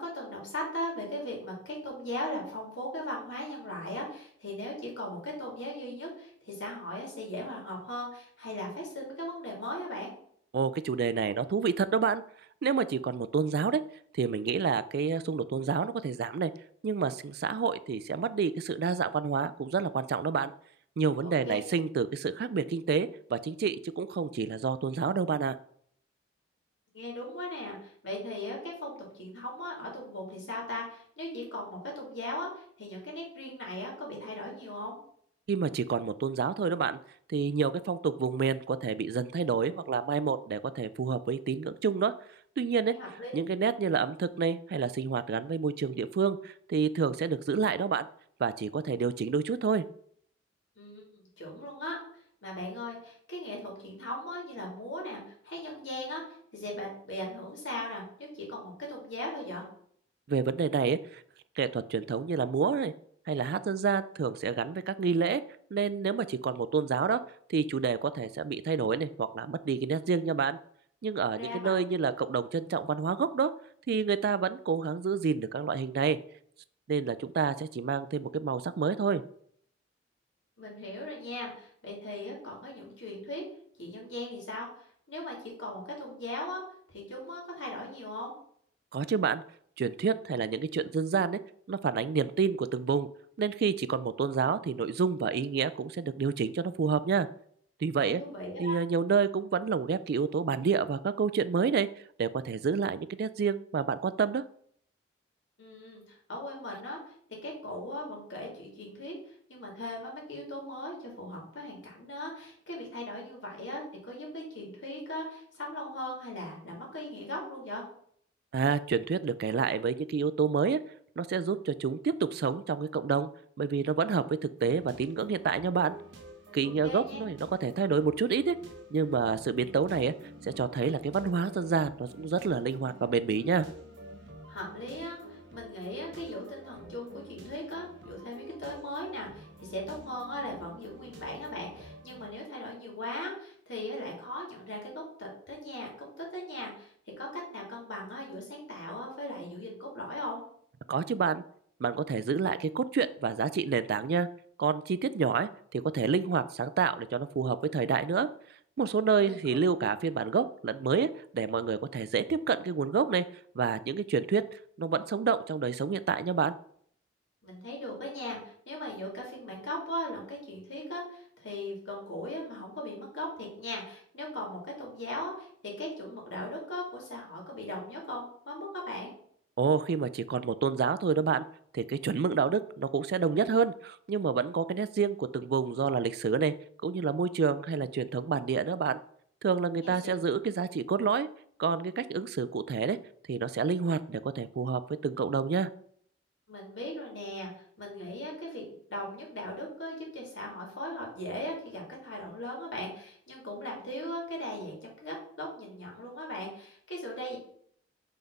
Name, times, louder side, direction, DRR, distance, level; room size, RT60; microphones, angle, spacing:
voice 1, 0.0-10.1 21.2-21.7 26.9-34.9 42.9-43.3 50.8-52.0 52.4-59.6 71.4-71.8 80.6-83.4 83.8-86.6 86.9-88.3 98.0-98.7 105.6-107.0 107.4-117.8 126.8-127.2 134.5-146.9 147.2-150.4 159.2-159.6 167.4-179.1 189.8-189.9 196.5-207.4, left 1 dB, 80° left, -1 dB, 2.5 m, -39 dB
voice 2, 10.5-12.2 12.6-13.8 14.1-16.5 16.8-20.5 21.0-25.6 35.5-37.0 37.3-42.1 42.6-42.9 43.3-48.1 48.4-49.8 60.3-61.0 61.6-62.9 63.3-65.4 65.7-67.2 67.5-70.6 71.0-73.5 73.9-76.2 76.9-79.2 88.9-89.4 89.8-91.4 91.7-93.1 93.4-97.3 97.8-98.2 98.6-101.9 102.2-104.4 118.5-120.8 121.2-123.3 123.6-126.0 126.5-128.6 128.9-130.1 130.4-133.7 150.9-151.4 151.8-154.3 154.6-158.3 158.8-163.2 163.6-164.4 164.8-166.5 179.6-181.4 181.7-186.5 186.8-189.0 189.4-191.3 191.6-193.0 193.3-195.7, right 6 dB, 60° right, 15 dB, 0.3 m, -28 dB
sound 1, 124.6-142.3, right 1 dB, 75° right, 1.1 m, -49 dB
5.7 x 3.5 x 5.3 m, 0.62 s
head